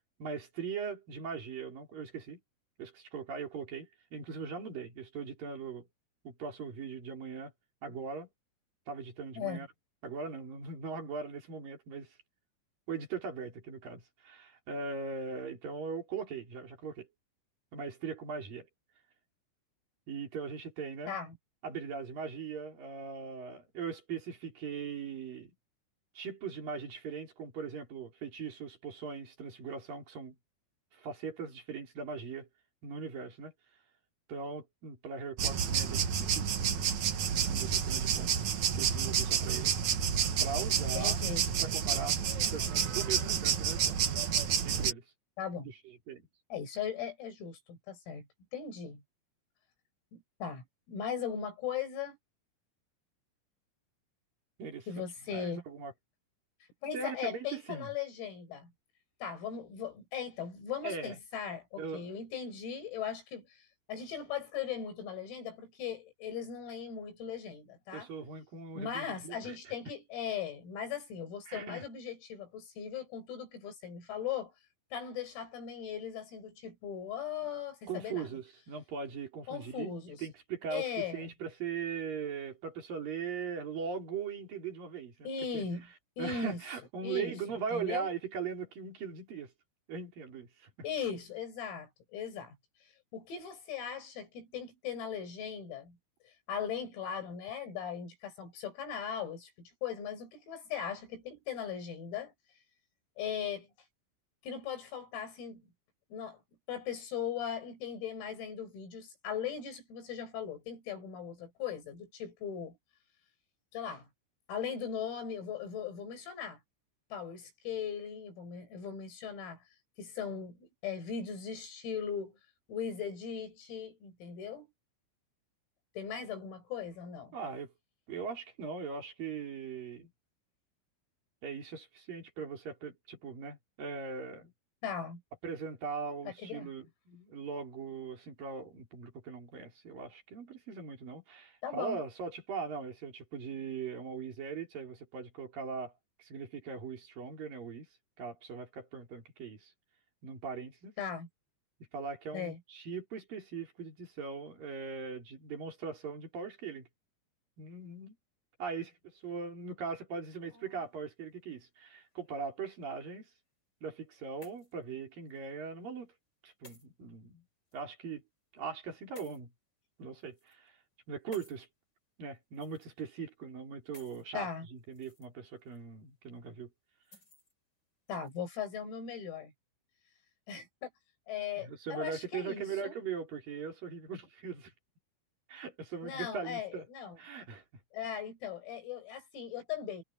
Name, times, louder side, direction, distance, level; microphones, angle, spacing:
voice 1, 0.2-2.4 2.8-5.9 6.2-7.5 7.8-8.3 8.9-9.7 10.0-12.2 12.9-17.1 17.7-18.7 20.1-21.2 21.6-25.5 26.2-30.4 30.9-32.5 32.8-33.5 34.3-36.6 37.5-38.4 38.7-39.7 40.4-41.2 41.6-42.2 42.5-44.1 44.6-45.0 45.7-46.2 54.6-55.9 56.9-57.9 60.8-61.2 61.8-62.1 67.9-69.6 71.5-71.8 77.9-79.9 80.2-85.3 85.5-85.6 86.2-89.5 89.9-90.7 127.3-127.7 128.1-130.1 131.4-134.5 135.4-145.9 146.2-147.9 148.2-149.7 150.2-150.9 151.9-156.9 157.6-158.2 158.6-158.9 159.2-163.2 163.8-166.1 166.4-167.4 167.7-168.2 168.5-169.5 170.0-170.7 171.1-171.7 172.2-176.7 181.6-184.7 185.5-186.8 187.2-187.6, right 5 dB, 45° right, 5.8 m, -40 dB
sound 1, 35.4-44.9, right 8 dB, 80° right, 1.6 m, -30 dB
voice 2, 40.9-41.5 45.4-45.7 46.5-48.3 48.5-49.0 50.1-52.2 54.9-55.6 56.8-58.7 59.2-63.6 63.9-68.1 68.8-74.5 74.9-78.3 79.5-80.2 80.7-81.3 85.2-85.9 86.2-86.6 87.0-87.4 87.7-88.1 90.8-92.6 93.1-96.0 96.5-102.3 103.2-103.7 104.4-105.6 106.1-106.4 106.7-112.8 113.7-114.1 114.5-116.6 117.1-119.6 120.0-122.4 122.7-124.7 126.0-127.4 134.8-135.2 136.2-136.7 141.6-142.0 151.0-151.3 152.3-152.6 174.3-174.7 178.1-179.5 180.5-180.9 181.3-183.0 186.0-187.2 187.9-190.0, left 7 dB, 80° left, 9.7 m, -38 dB
sound 2, 160.4-161.0 161.9-162.6 163.9-164.8 165.3-165.4 166.6-166.9 167.7-167.8 169.1-169.4 170.2-170.6 171.3-171.6 172.5-173.1 173.9-174.2 174.8-175.3 175.7-175.8 177.0-177.5 178.1-178.3, left 2 dB, 20° left, 8.3 m, -58 dB
omnidirectional pair, 6.0 m